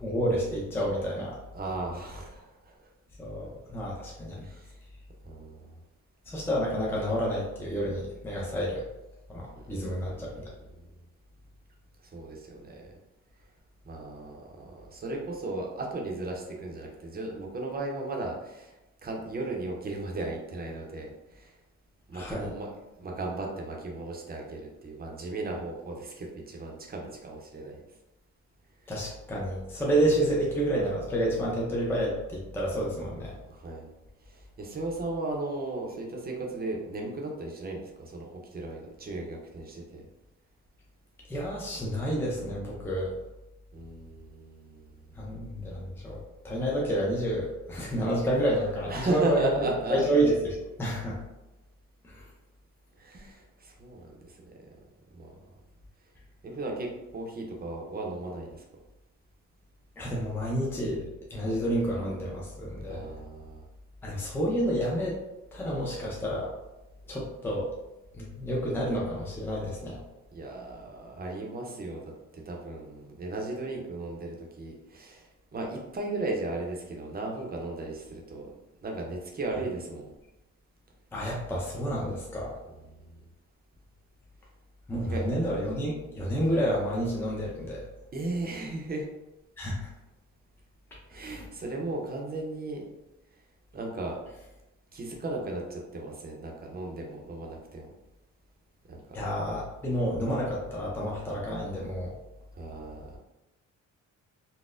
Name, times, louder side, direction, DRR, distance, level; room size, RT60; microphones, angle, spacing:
voice 1, 0.0-1.4 3.2-4.5 6.3-8.8 9.3-10.4 22.1-22.5 28.9-33.3 41.3-43.1 45.2-51.2 52.0-52.2 60.0-63.1 64.0-65.2 65.5-66.5 67.1-67.7 68.1-70.0 81.1-82.6 84.9-87.8 89.6-89.9 91.2-91.5 99.1-102.1, equal, 5° left, -5 dB, 0.6 m, -29 dB
voice 2, 1.5-2.8 4.4-4.8 5.2-5.6 9.6-10.5 10.7-10.9 12.0-12.9 13.9-18.8 19.0-21.5 22.1-22.7 23.0-27.8 33.4-33.9 34.2-40.0 43.7-45.2 48.9-50.0 53.0-54.4 55.1-55.3 56.4-58.6 62.9-63.6 70.3-72.0 72.3-78.5 78.8-80.1 82.9-83.1 85.0-85.3 86.4-86.6 88.1-89.1 91.1-92.8 93.7-94.2 94.9-97.9 98.9-99.2 102.5-103.2, right 2 dB, 30° right, 0 dB, 0.7 m, -36 dB
4.0 x 2.1 x 2.5 m, 0.98 s
cardioid pair, 120°, 30 cm